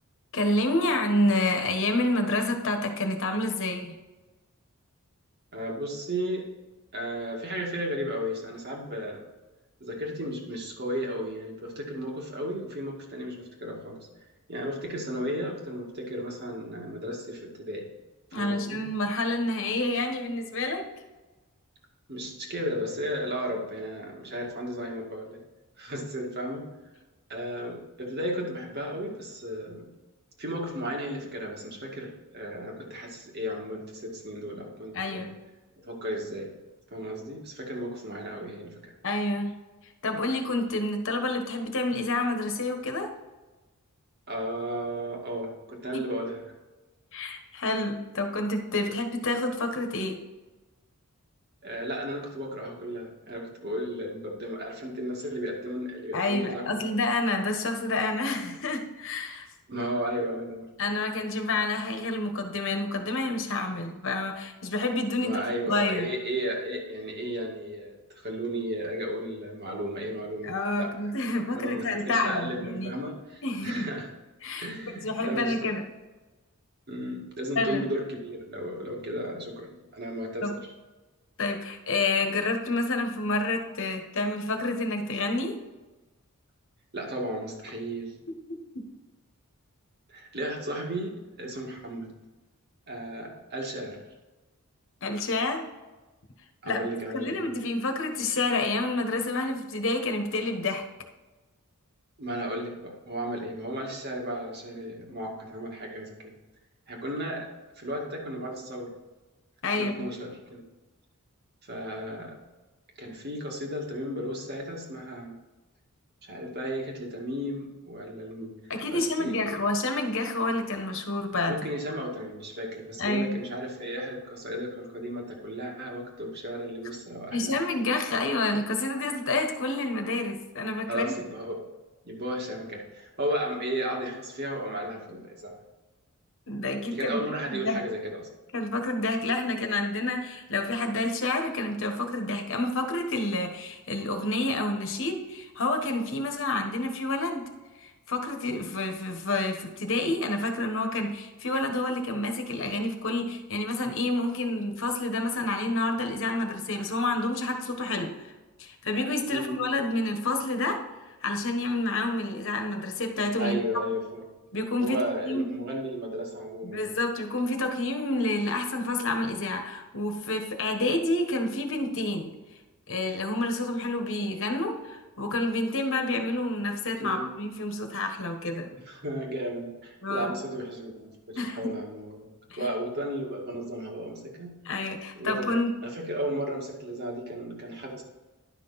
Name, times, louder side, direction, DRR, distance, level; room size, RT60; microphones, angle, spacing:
voice 1, 0.3-4.0 18.3-20.9 34.9-35.4 39.0-39.5 40.0-43.1 45.9-46.0 47.1-50.2 56.1-59.5 60.8-65.4 65.7-66.1 70.4-72.9 73.4-73.9 74.4-74.7 75.0-75.8 77.5-77.8 80.4-80.5 81.4-85.6 95.0-95.7 96.6-96.8 97.1-100.9 109.6-110.1 118.7-121.6 123.0-123.4 127.3-131.1 136.5-137.2 137.5-137.8 138.5-147.5 147.8-158.3 158.6-160.8 161.2-163.6 164.5-165.0 165.2-165.5 166.6-172.3 172.9-178.7 180.0-180.3 181.4-181.7 182.5-182.7 184.6-185.7, left 2 dB, 60° left, 4 dB, 1.3 m, -29 dB
voice 2, 5.5-6.5 6.9-9.2 9.8-14.0 14.5-17.9 18.3-18.8 22.1-25.4 25.8-26.7 27.3-29.9 30.4-35.3 35.8-36.5 36.9-38.9 44.3-46.4 51.6-56.9 59.7-60.7 65.1-70.9 71.3-74.1 74.6-75.7 76.9-80.7 86.9-88.2 90.1-91.1 91.4-92.1 92.9-94.0 96.6-97.5 102.2-106.3 106.9-107.5 107.8-108.9 109.7-110.6 111.6-112.4 113.0-115.3 116.2-118.5 118.9-119.6 121.4-127.6 130.9-131.7 132.0-135.6 136.9-138.3 159.3-159.6 163.4-164.2 164.8-166.9 177.0-177.2 178.7-182.3 182.6-184.5 185.2-185.6 185.8-188.0, equal, 50° right, 0 dB, 2.1 m, -34 dB
11.0 x 6.0 x 4.1 m, 1.2 s
head